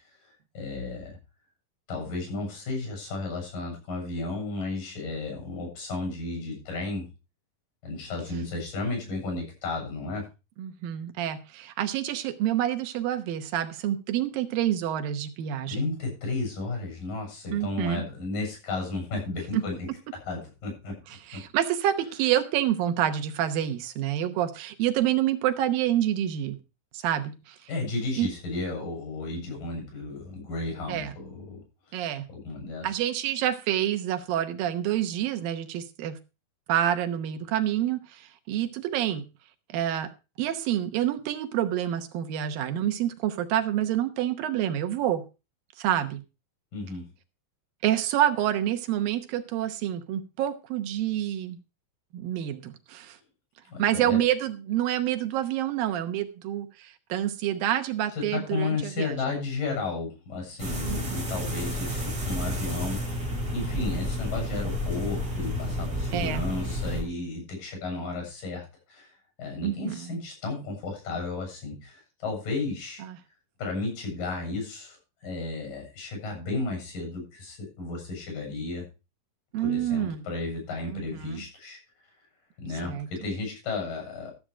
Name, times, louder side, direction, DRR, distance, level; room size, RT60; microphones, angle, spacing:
voice 1, 0.5-1.2 1.9-7.1 7.8-10.2 15.7-19.9 20.3-21.0 21.3-21.4 27.7-31.6 32.3-32.9 46.7-47.1 53.7-54.2 58.2-69.1 69.4-73.0 73.6-75.0 75.2-78.8 79.6-81.8 82.6-84.3, left 3 dB, 70° left, 2 dB, 9.1 m, -33 dB
voice 2, 10.6-15.8 17.5-18.0 19.5-19.6 21.3-26.6 26.9-27.6 28.2-28.3 30.9-31.1 31.9-32.2 32.8-36.2 36.7-39.2 39.7-40.1 40.4-45.2 45.8-46.2 47.8-51.6 52.1-53.2 53.8-59.1 60.9-61.2 66.1-66.4 69.6-70.0 73.0-73.2 79.5-80.2 80.8-81.4 82.8-83.3, right 11 dB, 85° right, 7 dB, 2.8 m, -28 dB
sound 1, 60.6-67.0, equal, 25° right, 4.6 m, -30 dB
14.0 x 7.6 x 4.9 m, 0.30 s
omnidirectional pair, 4.0 m